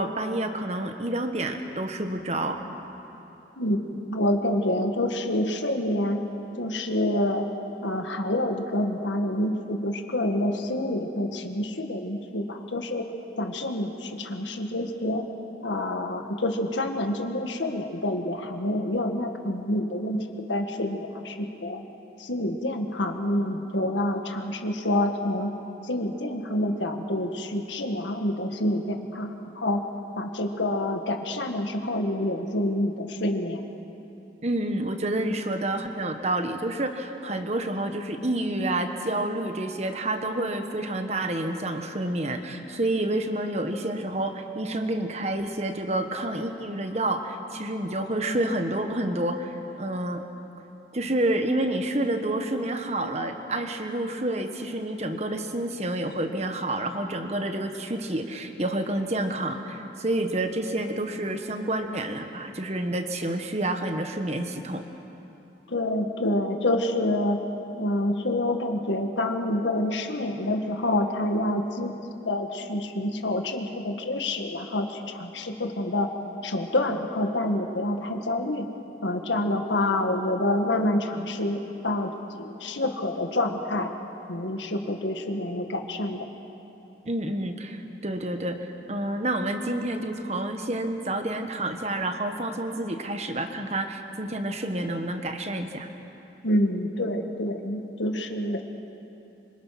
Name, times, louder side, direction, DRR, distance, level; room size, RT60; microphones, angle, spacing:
voice 1, 0.0-2.6 34.4-50.2 50.9-64.8 87.0-95.9, right 1 dB, 35° right, 6 dB, 1.4 m, -29 dB
voice 2, 3.6-6.2 6.6-7.5 7.8-13.1 13.4-15.2 15.6-21.8 22.2-25.5 25.8-29.8 30.2-33.6 65.7-67.4 67.8-71.9 72.3-76.1 76.4-78.7 79.0-83.9 84.3-86.3 96.4-98.6, left 1 dB, 85° left, 4 dB, 1.8 m, -27 dB
26.0 x 25.0 x 6.0 m, 3.0 s
head